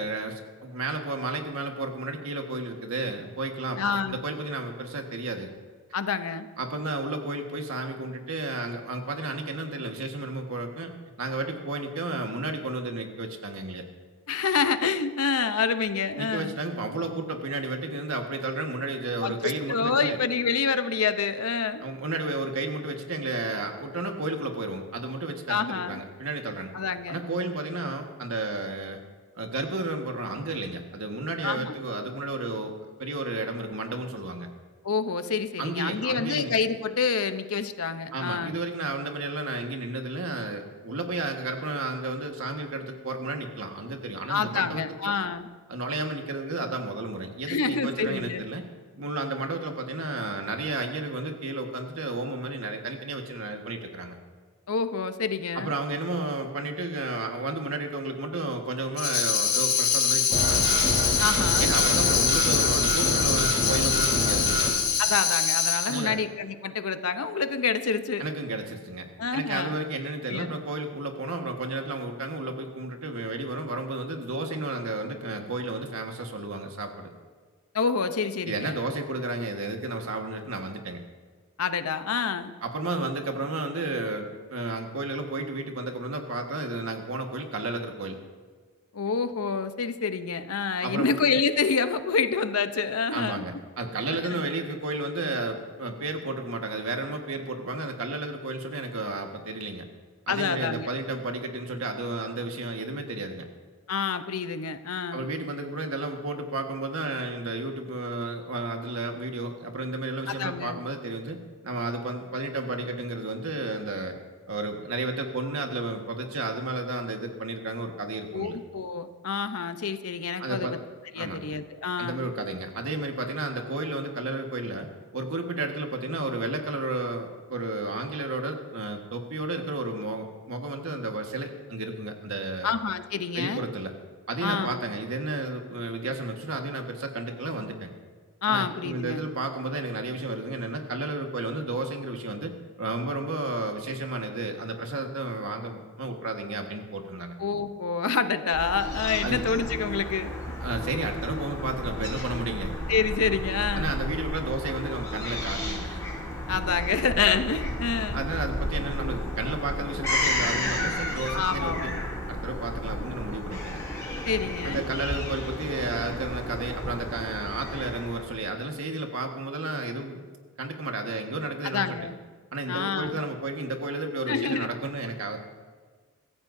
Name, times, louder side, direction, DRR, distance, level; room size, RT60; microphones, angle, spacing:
voice 1, 0.0-5.5 6.6-10.9 11.2-13.8 16.2-20.2 21.8-26.7 27.1-29.0 29.4-32.7 33.0-34.5 35.6-36.5 38.1-45.1 45.7-48.6 48.9-54.2 55.5-60.7 61.6-64.7 65.9-66.2 68.2-77.1 78.5-81.0 82.6-88.2 90.8-91.1 93.1-99.9 100.3-103.5 105.1-111.4 111.6-114.2 114.5-118.6 120.4-120.8 121.2-121.5 122.0-124.9 125.1-132.7 133.3-133.9 134.3-137.9 138.5-142.5 142.8-147.3 149.2-149.4 150.6-152.7 153.7-156.0 158.1-161.9 162.3-163.8 164.6-170.2 170.6-172.0 172.5-175.4, right 2 dB, 80° right, 4 dB, 1.6 m, -32 dB
voice 2, 3.8-4.2 5.9-6.5 14.3-16.6 19.2-21.8 25.5-26.0 26.7-27.2 31.4-31.7 34.8-38.6 44.3-45.5 47.5-48.4 54.7-55.7 61.2-61.7 65.0-68.2 69.2-69.8 70.3-70.5 77.7-78.8 81.6-82.5 88.9-93.4 94.3-94.4 100.3-100.9 103.9-105.3 110.3-110.8 118.3-120.8 121.1-122.2 132.6-133.6 134.4-134.8 138.4-139.2 147.4-150.3 152.9-153.9 156.5-158.2 161.3-162.0 164.3-164.8 171.7-172.2 172.7-173.2 174.3-174.7, left 5 dB, 90° left, 11 dB, 0.8 m, -27 dB
Tambourine, 59.0-66.1, left 7 dB, 50° left, 3.6 m, -24 dB
sound 1, 60.3-64.7, equal, 25° right, 3.8 m, -27 dB
Fowl / Gull seagull, 148.5-168.4, left 1 dB, 15° left, 2.7 m, -32 dB
24.5 x 14.5 x 2.7 m, 1.5 s
head